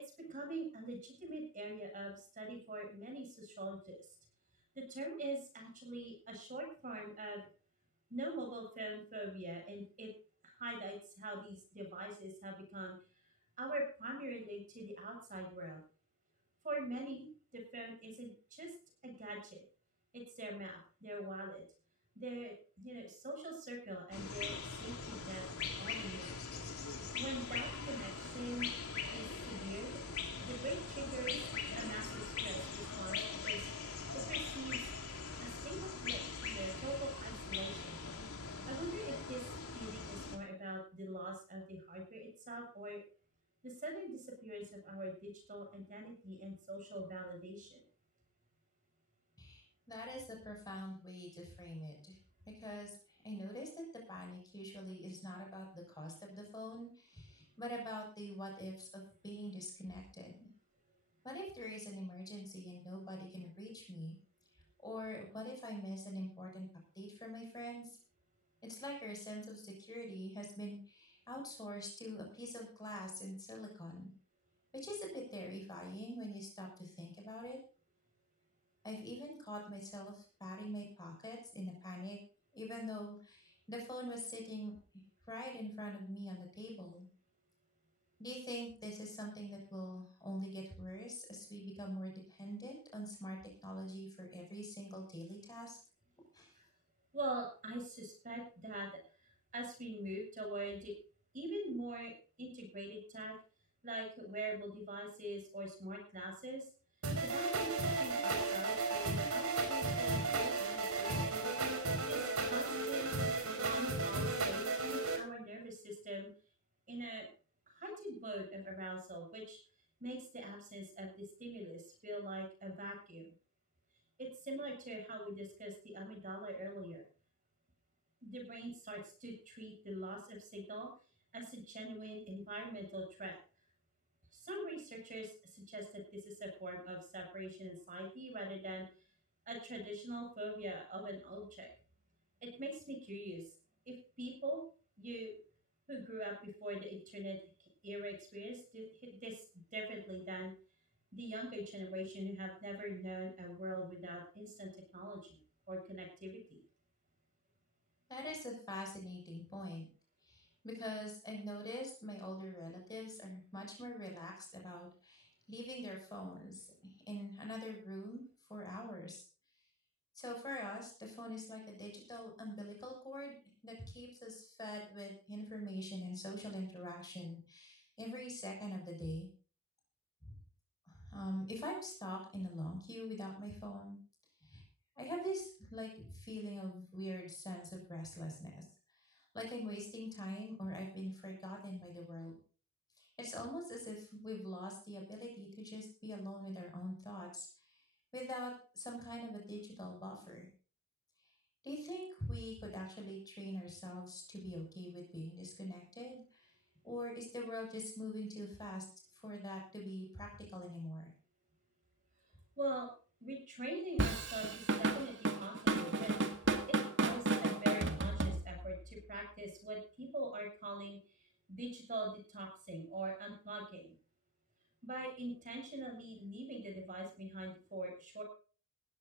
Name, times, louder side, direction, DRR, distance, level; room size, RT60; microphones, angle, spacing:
voice 1, 0.0-4.0 4.7-7.5 8.1-10.1 10.4-13.0 13.6-15.8 16.6-17.3 17.5-18.7 19.0-19.6 20.1-21.6 22.1-25.4 25.8-26.4 27.2-28.7 29.1-30.0 30.4-31.5 31.7-33.7 34.3-34.9 35.4-38.0 38.7-39.4 39.7-43.0 43.6-47.8 96.5-96.7 97.1-98.9 99.5-100.9 101.3-102.1 102.4-103.4 103.8-106.7 107.2-111.4 112.1-113.3 113.6-116.3 116.9-117.3 117.7-119.6 120.0-123.3 124.2-127.0 128.2-130.9 131.3-133.4 134.3-138.9 139.5-141.7 142.4-143.5 143.9-144.6 145.0-145.3 145.9-147.4 147.8-149.4 149.7-150.5 151.1-155.4 155.7-156.6 212.6-212.9 213.2-216.1 216.7-223.9 224.8-228.2, right 1 dB, 35° right, 2 dB, 7.9 m, -44 dB
Godwanaland amtosphere, 24.1-40.4, left 5 dB, 80° left, 3.1 m, -42 dB
voice 2, 49.4-52.2 52.6-60.5 61.2-64.2 64.8-66.7 67.0-68.0 68.6-74.1 74.8-77.6 78.8-82.2 82.5-84.7 85.3-87.1 88.2-95.8 96.3-96.5 158.1-159.9 160.2-168.2 168.5-169.2 170.2-173.4 173.6-179.3 180.2-180.3 180.9-184.0 184.4-184.6 185.0-188.6 189.0-192.4 193.0-197.8 198.1-200.5 201.6-206.5 206.8-208.9 209.1-211.1, equal, 20° left, 1 dB, 6.9 m, -45 dB
sound 1, 107.0-115.2, right 3 dB, 90° right, 5.0 m, -35 dB
Drum kit / Drum, 214.0-218.8, right 2 dB, 55° right, 2.2 m, -33 dB
20.0 x 16.5 x 2.7 m, 0.38 s
head